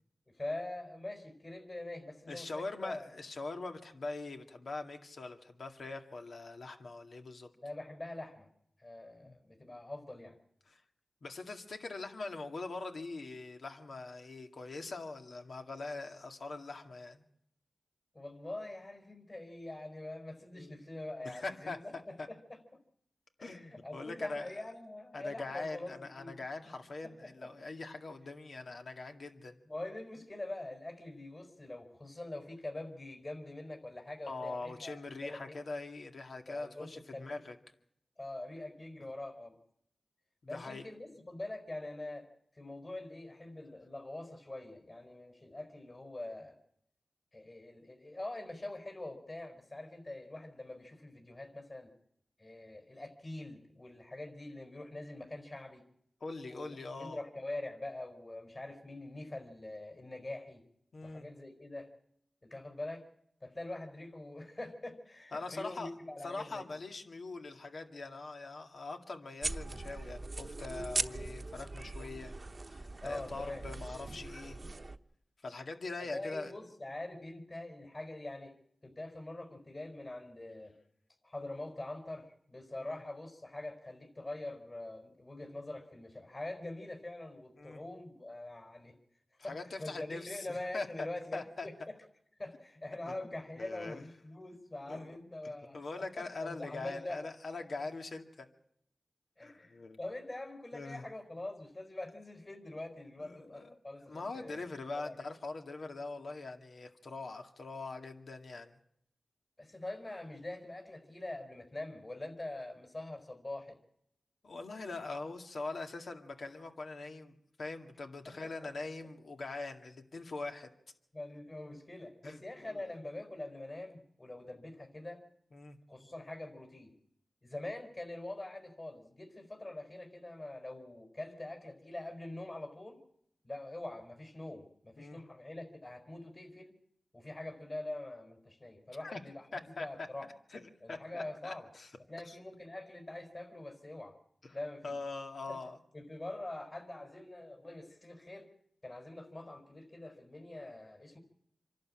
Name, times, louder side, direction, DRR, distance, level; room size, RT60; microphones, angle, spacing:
voice 1, 0.3-3.1 7.6-8.5 8.8-10.4 18.1-22.6 23.4-26.4 27.0-27.5 29.7-35.6 36.5-37.4 38.2-39.6 40.5-42.3 42.5-46.6 47.3-51.9 52.4-55.8 56.5-60.6 61.0-61.9 62.4-63.1 63.4-66.8 73.0-73.6 76.0-78.5 78.8-80.8 81.2-89.0 89.4-92.0 92.4-97.2 99.4-105.2 109.6-113.8 118.2-118.5 121.1-125.2 125.9-126.9 127.4-133.0 133.4-136.7 137.1-140.3 140.8-141.7 142.1-144.2 144.5-145.0 145.5-145.6 145.9-148.5 148.8-151.2, left 2 dB, 45° left, 3 dB, 4.6 m, -44 dB
voice 2, 2.3-7.5 9.2-9.3 10.7-10.8 11.2-17.2 20.5-20.8 21.2-22.3 23.4-24.5 25.1-29.6 34.3-37.6 40.5-40.8 56.2-57.2 60.9-61.3 65.3-65.9 66.2-72.3 72.6-74.6 75.4-76.5 82.8-83.0 87.6-87.8 89.4-91.7 93.1-93.2 93.6-94.0 94.9-98.5 99.4-100.0 100.7-101.0 103.2-103.7 104.1-108.8 114.4-120.7 122.2-122.4 122.7-122.8 125.5-125.8 135.0-135.2 139.0-139.2 139.5-139.9 140.5-140.6 140.9-141.9 142.3-142.4 144.4-144.6 144.8-145.8, left 3 dB, 75° left, 4 dB, 2.0 m, -42 dB
sound 1, 69.4-75.0, right 2 dB, 50° right, 1.0 m, -40 dB
26.5 x 12.0 x 8.8 m, 0.73 s
cardioid pair, 45°, 0 cm